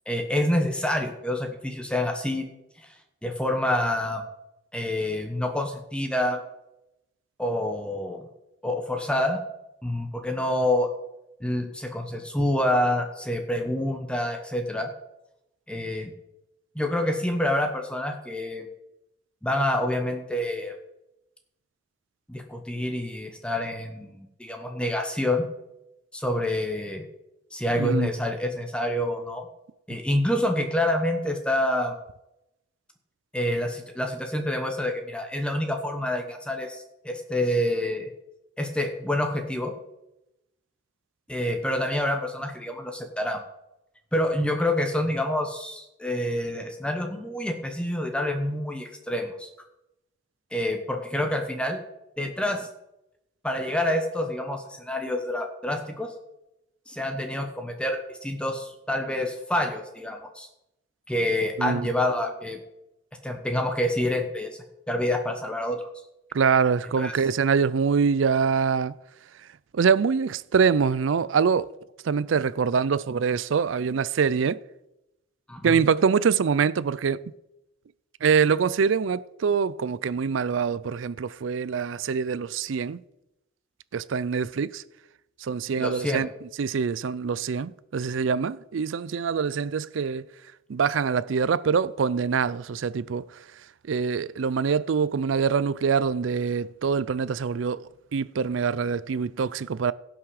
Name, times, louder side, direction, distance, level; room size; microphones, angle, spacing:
voice 1, 0.1-2.4 3.2-4.2 4.7-6.4 7.4-8.2 8.6-9.4 9.8-10.9 11.4-14.9 15.7-16.1 16.7-18.7 19.4-20.7 22.3-25.4 26.1-27.0 27.5-29.5 29.9-32.0 33.3-38.1 38.6-39.7 41.3-43.4 44.1-49.5 50.5-51.8 52.2-52.7 53.4-56.1 56.9-60.5 61.1-62.6 63.2-64.5 64.9-65.9 67.0-67.1 75.5-75.8 85.8-86.3, left 1 dB, 5° left, 1.1 m, -27 dB
voice 2, 27.7-28.1 61.6-61.9 66.3-68.9 69.7-71.7 72.0-74.6 75.6-77.2 78.2-83.0 83.9-84.8 85.4-86.3 86.6-90.3 90.7-93.3 93.9-99.9, right 6 dB, 80° right, 0.4 m, -24 dB
17.0 x 6.0 x 4.9 m
head